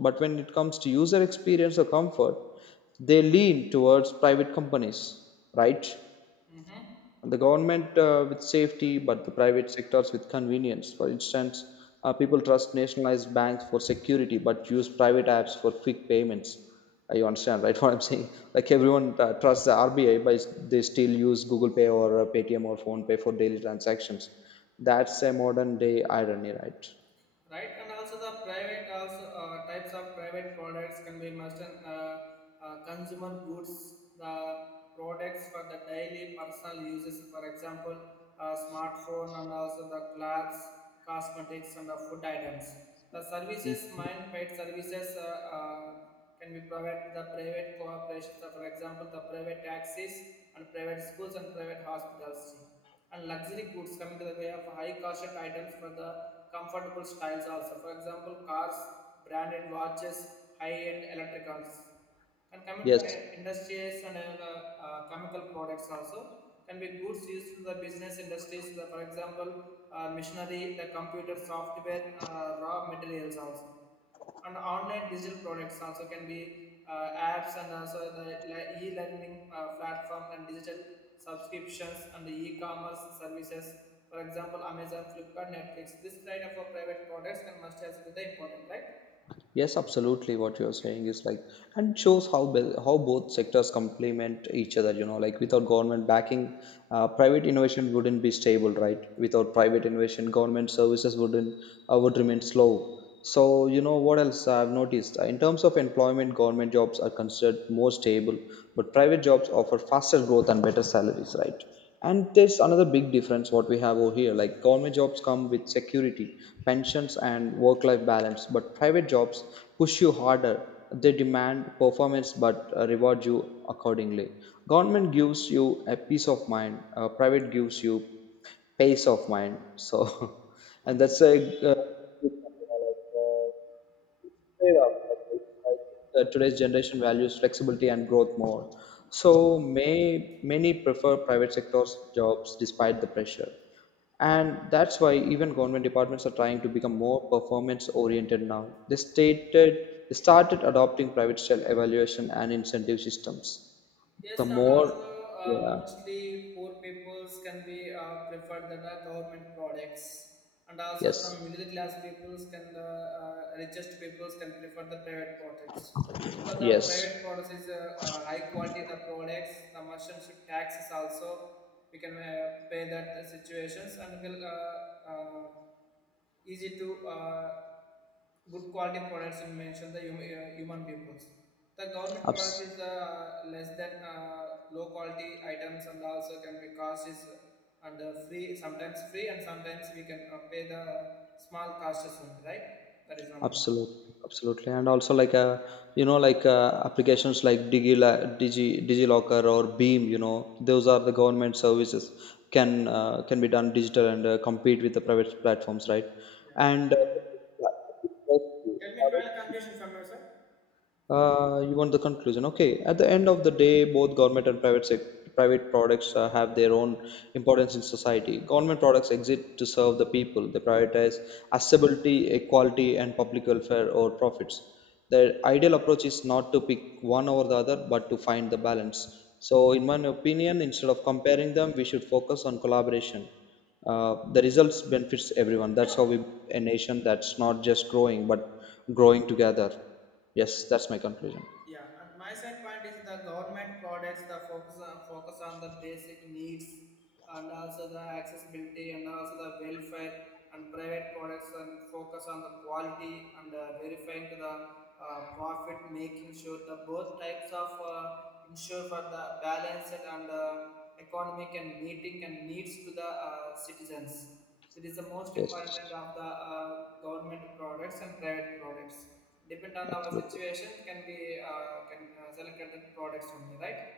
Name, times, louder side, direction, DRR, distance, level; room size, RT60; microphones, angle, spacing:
voice 1, 0.0-2.3 3.0-5.2 5.5-6.0 7.2-11.6 12.0-16.6 17.1-24.2 24.8-26.9 43.7-43.8 62.8-63.0 89.6-91.4 91.7-102.8 103.2-111.5 112.0-120.6 120.9-123.5 123.8-124.3 124.7-128.0 128.4-130.3 130.6-131.8 132.2-132.3 132.7-133.5 134.6-135.4 135.6-135.8 136.1-143.5 144.2-149.8 150.1-153.6 154.4-154.9 155.5-155.8 161.0-161.3 165.7-167.0 168.0-168.2 182.4-182.6 193.5-193.9 194.3-207.1 207.6-207.7 208.3-209.2 211.1-215.0 215.4-224.6 225.1-229.1 229.4-233.3 233.9-239.7 240.4-241.6 265.4-265.8 270.1-270.2, left 9 dB, 25° left, 16 dB, 0.6 m, -25 dB
voice 2, 6.5-6.9 27.5-32.2 32.6-33.9 34.1-34.6 35.0-38.0 38.4-40.7 41.1-42.7 43.1-46.0 46.4-50.2 50.5-52.7 53.1-56.2 56.5-58.8 59.3-60.2 60.6-61.7 62.5-66.3 66.7-69.6 69.9-73.7 74.4-76.5 76.8-80.8 81.3-83.7 84.1-88.8 90.8-90.9 130.9-131.0 154.2-160.2 160.7-165.9 166.5-171.4 171.9-175.6 176.4-177.6 178.5-181.3 181.8-187.4 187.8-191.1 191.5-192.6 193.1-193.6 206.4-206.6 208.8-210.2 235.8-236.0 241.7-246.7 247.3-250.1 250.5-254.6 255.0-258.1 258.4-260.7 261.0-264.2 264.8-269.0 269.4-273.8, equal, ahead, 0 dB, 4.7 m, -41 dB
18.5 x 15.0 x 4.7 m, 1.4 s
hypercardioid pair, 95°, 21 cm